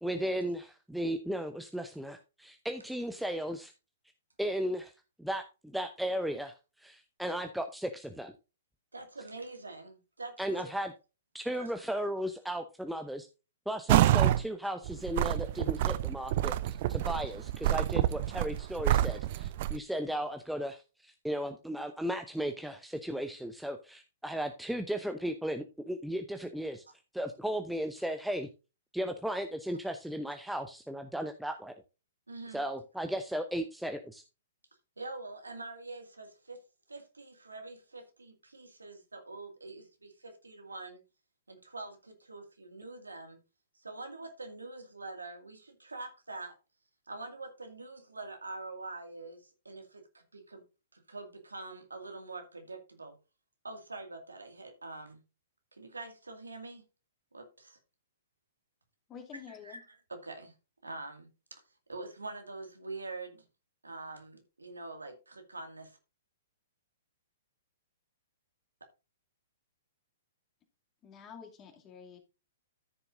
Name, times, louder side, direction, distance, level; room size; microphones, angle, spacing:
voice 1, 0.0-3.7 4.4-4.9 5.2-8.3 10.4-10.9 11.3-13.3 13.7-26.8 27.1-28.5 28.9-31.7 32.5-34.2, equal, ahead, 0.7 m, -35 dB
voice 2, 8.9-10.6 11.5-11.7 29.9-30.0 32.3-32.7 35.0-36.6 36.9-41.0 41.5-43.4 43.7-46.6 47.1-50.6 50.9-53.2 53.6-55.2 55.8-56.8 57.3-57.8 59.6-59.8 60.1-60.5 60.8-61.3 61.9-63.4 63.8-66.0, right 3 dB, 85° right, 2.1 m, -45 dB
sound 1, 13.9-14.4 14.8-19.8, right 13 dB, 45° right, 0.5 m, -27 dB
voice 3, 59.1-59.8 71.0-72.2, left 7 dB, 25° left, 2.5 m, -48 dB
13.5 x 6.9 x 2.6 m
figure-of-eight pair, 115°, 0 cm